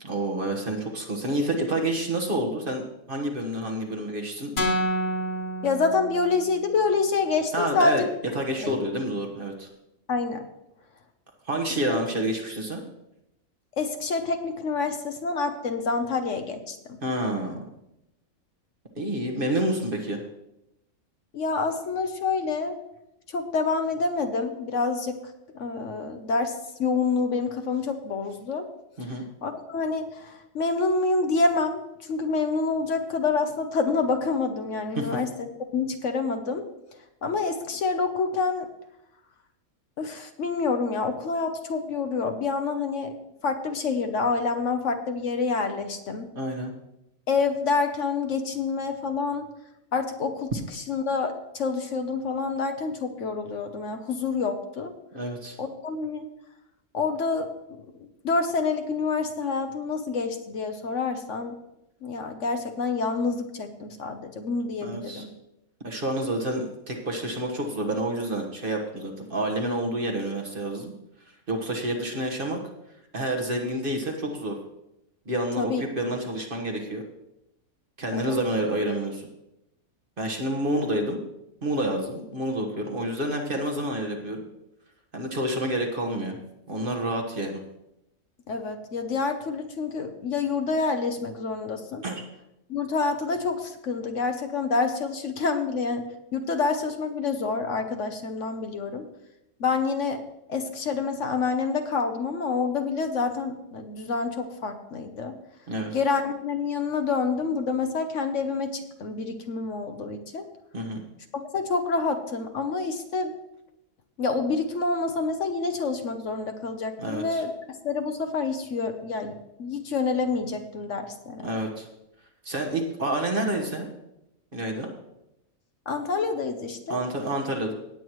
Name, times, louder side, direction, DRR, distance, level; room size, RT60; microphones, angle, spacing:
voice 1, 0.0-4.5 7.5-8.0 8.3-9.7 11.4-12.8 17.0-17.7 18.9-20.2 29.0-29.2 35.0-35.2 46.3-46.7 55.1-55.6 64.8-65.2 65.8-70.9 71.5-72.6 73.1-74.6 75.2-77.0 78.0-79.3 80.2-81.2 81.6-84.4 85.1-86.4 86.7-87.6 92.0-92.2 105.7-105.9 110.7-111.0 117.0-117.4 121.4-121.9 122.4-123.9 124.5-124.9 126.9-127.7, right 1 dB, 40° right, 2 dB, 1.6 m, -28 dB
sound 1, 4.6-6.7, equal, 35° left, 1.7 m, -28 dB
voice 2, 5.6-8.1 8.6-8.8 10.1-10.5 11.9-12.0 13.8-17.0 21.3-22.8 23.3-25.2 25.5-28.7 29.4-31.8 32.1-36.6 37.2-38.7 40.0-43.1 43.4-46.3 47.3-49.5 49.9-50.5 50.9-54.9 55.6-56.3 56.9-57.5 58.2-61.6 62.0-65.3 75.6-75.8 78.1-78.4 88.5-92.0 92.7-99.0 99.6-100.2 100.5-105.3 105.9-110.5 111.5-113.3 114.2-117.5 117.8-121.5 125.9-127.0, left 4 dB, 60° left, 7 dB, 1.2 m, -27 dB
18.0 x 8.4 x 3.1 m, 0.87 s
omnidirectional pair, 1.5 m